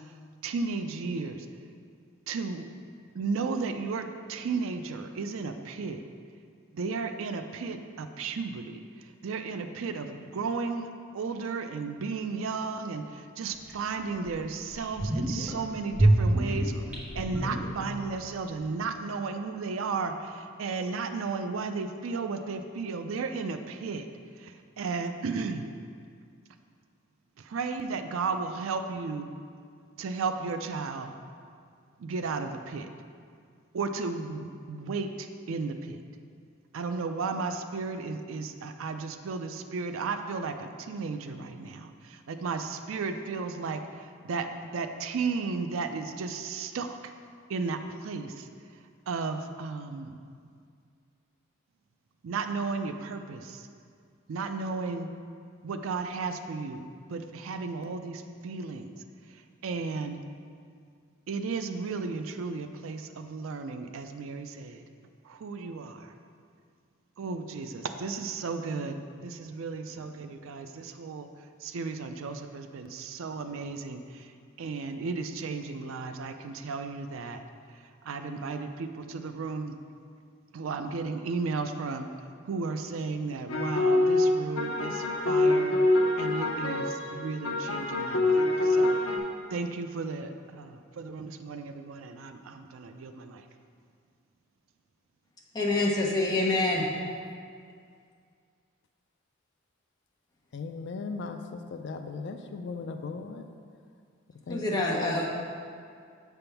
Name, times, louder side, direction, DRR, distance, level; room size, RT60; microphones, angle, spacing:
voice 1, 0.4-1.5 2.3-2.6 3.1-6.0 6.7-8.8 9.2-10.9 11.1-16.8 17.1-24.1 24.4-25.6 27.4-29.3 30.0-31.1 32.0-32.9 33.7-36.0 36.7-44.5 44.7-47.0 47.5-48.5 49.1-50.1 52.2-53.7 54.3-55.1 55.6-58.9 59.6-60.2 61.3-64.8 65.2-66.1 67.2-71.3 71.6-74.3 74.6-77.4 78.0-79.8 80.5-82.0 82.5-85.7 86.2-88.9 89.5-93.5, right 4 dB, 75° right, 8 dB, 0.4 m, -34 dB
sound 1, 13.7-13.8 14.3-14.4 14.7-15.5 15.9-18.2 18.4-18.5, right 1 dB, 10° right, 1.3 m, -25 dB
sound 2, 83.5-89.2, left 2 dB, 75° left, 0.7 m, -25 dB
voice 2, 95.5-96.8 104.5-105.3, left 2 dB, 20° left, -3 dB, 0.9 m, -26 dB
voice 3, 100.5-103.5 104.5-105.2, left 4 dB, 60° left, 7 dB, 0.4 m, -37 dB
6.8 x 3.5 x 5.7 m, 2.2 s
head